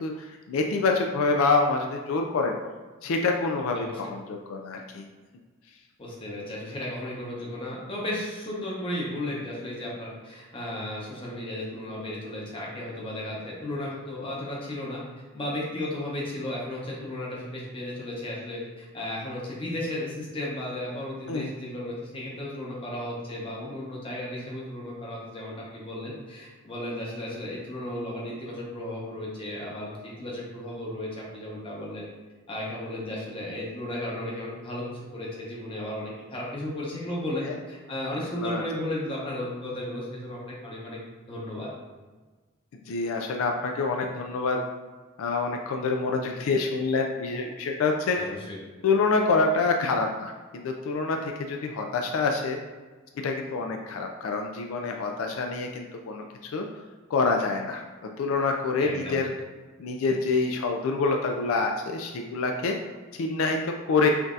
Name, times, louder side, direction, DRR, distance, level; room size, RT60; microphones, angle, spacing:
voice 1, 0.0-2.6 3.0-5.1 21.3-21.5 37.4-37.5 38.3-38.6 42.9-44.6 45.2-48.2 48.8-52.6 53.2-56.7 57.1-57.8 58.2-59.3 59.8-62.8 63.1-64.1, left 4 dB, 75° left, 3 dB, 0.3 m, -26 dB
voice 2, 6.0-15.0 15.3-32.0 32.5-41.0 41.3-41.7 48.1-48.6 58.8-59.2, left 1 dB, 25° left, -5 dB, 0.9 m, -34 dB
5.7 x 2.7 x 2.4 m, 1.3 s
head